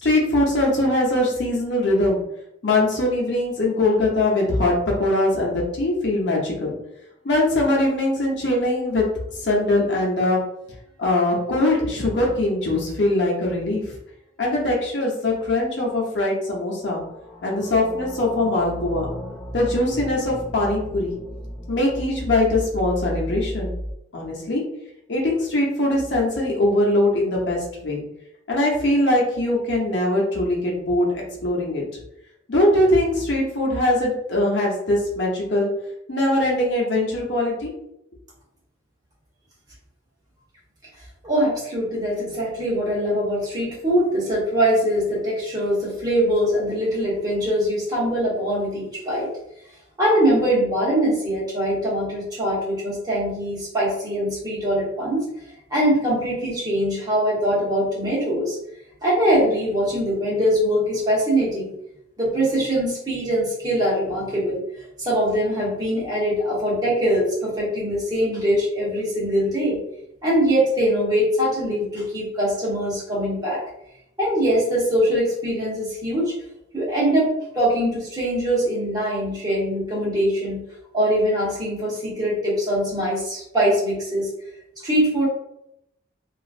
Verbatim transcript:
Street foods also has a seasonal rhythm. Monsoon evenings in Kolkata with hot pakoras and the tea feel magical. While summer evenings in Chennai with sandal and the uh, cold sugarcane juice feel like a relief. And the textures, the crunch of a fried samosa and the softness of a malpua, the juiciness of pani puri, make each bite a small celebration. Honestly, eating street food is sensory overload in the best way, and I feel like you can never truly get bored exploring it. Don't you think street food has it uh, has this magical, never-ending adventure quality? Oh, absolutely. That's exactly what I love about street food. The surprises, the textures, the flavors, and the little adventures you stumble upon with each bite. I remember in Varanasi, I tried tomato chaat, which was tangy, spicy, and sweet all at once, and it completely changed how I thought about tomatoes. And I agree, watching the vendors work is fascinating. The precision, speed, and skill are remarkable. Some of them have been at it for decades, perfecting the same dish every single day. And yet they innovate subtly to keep customers coming back. And yes, the social experience is huge. You end up talking to strangers in line, sharing recommendation, or even asking for secret tips on spice, spice mixes. Street food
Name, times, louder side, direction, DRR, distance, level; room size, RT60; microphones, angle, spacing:
voice 1, 0.0-2.2 2.6-6.7 7.2-9.1 9.3-10.4 11.0-13.8 14.4-17.0 17.4-19.1 19.5-21.2 21.7-23.8 24.1-24.6 25.1-28.0 28.5-31.8 32.5-35.7 36.1-37.7, left 1 dB, 65° left, -2 dB, 0.7 m, -21 dB
sound 1, 10.6-11.8 17.0-23.9, equal, ahead, 1.2 m, -35 dB
voice 2, 41.2-49.3 50.0-55.2 55.7-58.6 59.0-61.7 62.2-64.6 65.0-69.8 70.2-73.6 74.2-76.3 76.7-80.6 80.9-84.3 84.8-85.3, equal, 20° right, -7 dB, 1.0 m, -22 dB
3.0 x 2.4 x 2.4 m, 0.80 s
head